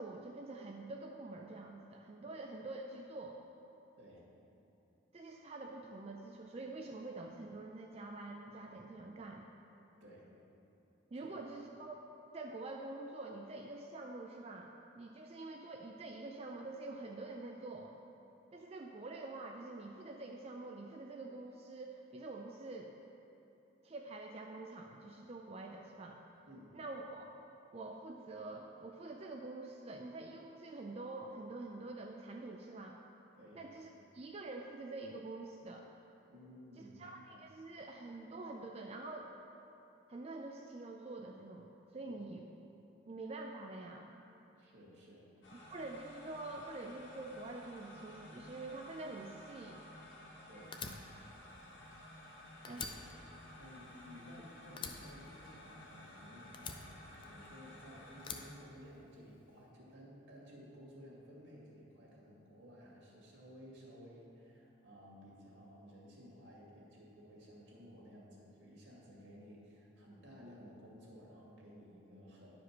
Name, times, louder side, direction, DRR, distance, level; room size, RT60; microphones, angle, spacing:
voice 1, 0.0-3.4 5.1-9.5 11.1-12.0 12.3-17.9 18.5-23.0 23.8-26.2 26.7-27.3 27.7-33.0 33.5-35.9 37.0-39.3 40.1-42.5 43.1-44.2 45.7-49.8 52.7-52.9, right 2 dB, 30° right, 1 dB, 0.4 m, -46 dB
voice 2, 36.3-37.0 42.0-42.1 44.6-45.3 50.5-50.8 52.6-52.9 53.6-72.5, equal, 75° right, -4 dB, 2.2 m, -55 dB
sound 1, 45.4-58.5, left 1 dB, 80° left, 1.8 m, -54 dB
Fire, 50.7-52.3 52.6-54.4 54.8-56.1 56.5-57.7 58.2-59.4, left 5 dB, 25° left, 0.4 m, -47 dB
10.5 x 5.1 x 6.0 m, 3.0 s
head